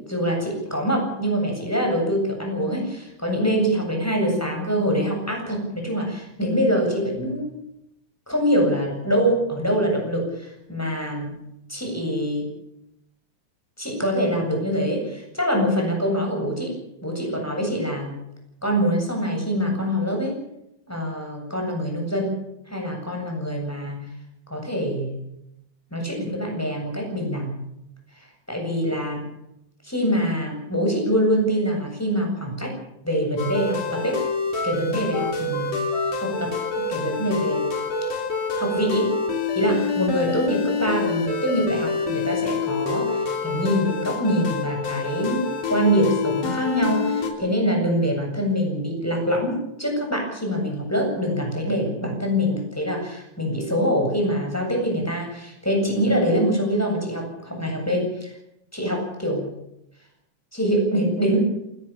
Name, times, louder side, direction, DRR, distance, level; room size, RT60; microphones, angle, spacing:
voice 1, 0.1-7.5 8.3-11.4 11.7-12.5 13.8-16.7 17.0-18.1 18.6-20.3 20.9-22.3 22.7-24.0 24.5-25.1 25.9-27.5 28.5-29.3 29.8-32.7 33.0-34.2 34.6-35.8 36.2-37.6 38.6-39.1 39.6-58.3 58.7-59.5 60.5-61.4, equal, 5° left, 1 dB, 7.7 m, -24 dB
sound 1, 33.4-47.3, left 4 dB, 90° left, 5.1 m, -27 dB
29.5 x 13.5 x 7.2 m, 0.80 s
omnidirectional pair, 3.4 m